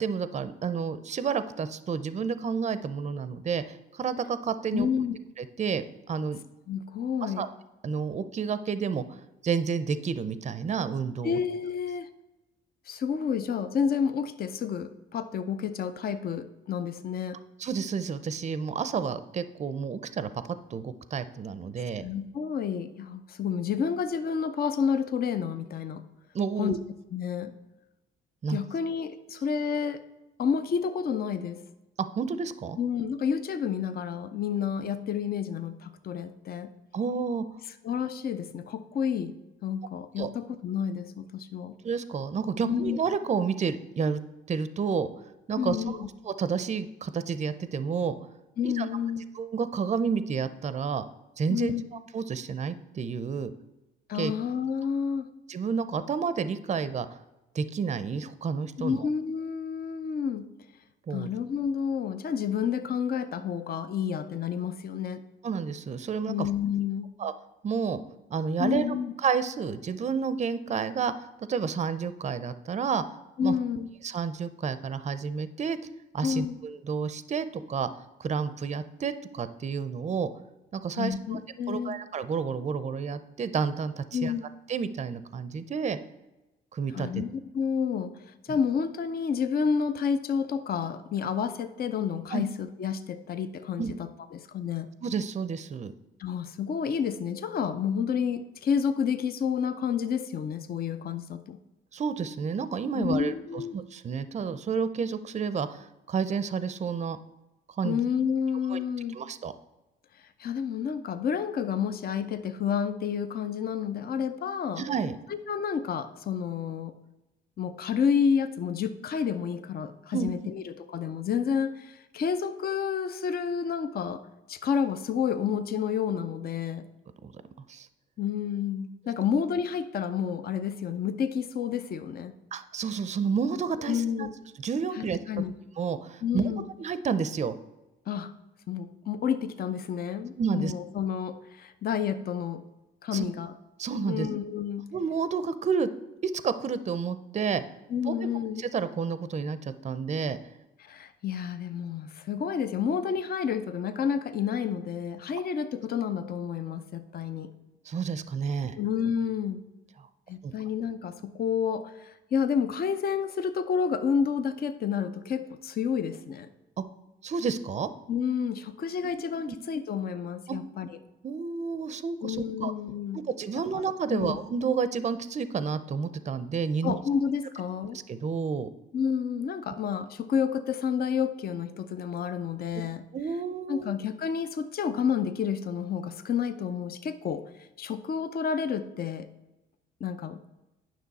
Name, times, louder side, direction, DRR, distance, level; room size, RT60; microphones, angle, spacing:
voice 1, 0.0-4.9 5.4-6.4 7.2-7.5 7.8-11.4 17.6-20.3 20.7-22.1 26.3-26.8 28.4-28.6 32.2-32.8 36.9-37.4 40.2-40.3 41.8-44.2 44.5-45.1 45.5-46.0 46.2-48.1 48.6-48.9 49.3-51.0 51.4-53.5 54.1-54.3 55.5-57.2 57.5-59.1 61.1-61.3 65.4-66.5 67.2-67.3 67.6-68.0 68.3-68.8 69.2-73.0 73.4-73.5 74.0-75.8 76.1-77.9 78.2-80.3 80.7-81.4 81.7-84.3 84.7-86.0 86.7-87.2 92.3-92.4 93.8-93.9 95.0-95.9 101.9-103.3 103.7-107.2 107.8-108.0 108.7-108.8 109.1-109.5 114.8-115.2 120.1-120.3 127.2-127.3 127.7-127.9 132.5-134.3 134.6-135.4 135.8-136.5 136.8-137.5 140.4-140.7 143.1-143.2 143.8-144.3 144.9-145.9 146.2-147.6 148.0-148.3 148.6-150.4 157.9-158.8 160.4-160.5 166.8-166.9 167.2-167.9 169.0-169.2 169.5-169.6 170.5-170.6 171.2-172.7 173.1-176.9 178.1-178.7 183.1-183.9, right 6 dB, 35° right, 13 dB, 0.5 m, -30 dB
voice 2, 4.7-5.2 6.7-7.4 11.2-12.1 12.9-17.4 22.0-26.0 26.6-26.8 27.1-27.5 28.5-30.0 30.4-31.6 32.8-36.7 37.8-39.4 39.6-41.7 42.6-43.0 45.6-46.1 48.6-49.3 51.5-51.9 54.1-55.3 58.8-60.5 61.1-65.2 66.3-67.1 68.6-69.1 73.4-73.9 76.2-76.6 81.0-81.9 84.1-84.5 86.9-94.9 96.2-101.6 103.0-103.7 107.8-109.2 110.4-114.9 115.3-116.9 117.6-124.2 124.5-126.9 128.2-132.3 133.8-134.3 134.9-135.5 136.2-136.6 138.1-138.3 138.7-142.6 143.0-143.5 144.1-144.9 147.9-148.7 150.8-157.5 158.6-159.6 160.3-166.5 168.1-171.0 172.2-173.3 173.7-173.8 174.1-174.4 176.8-178.0 178.9-183.0 183.7-187.5 187.8-189.3 190.0-190.5, left 7 dB, 50° left, 11 dB, 0.6 m, -30 dB
9.4 x 6.0 x 4.1 m, 1.0 s
cardioid pair, 90°, 20 cm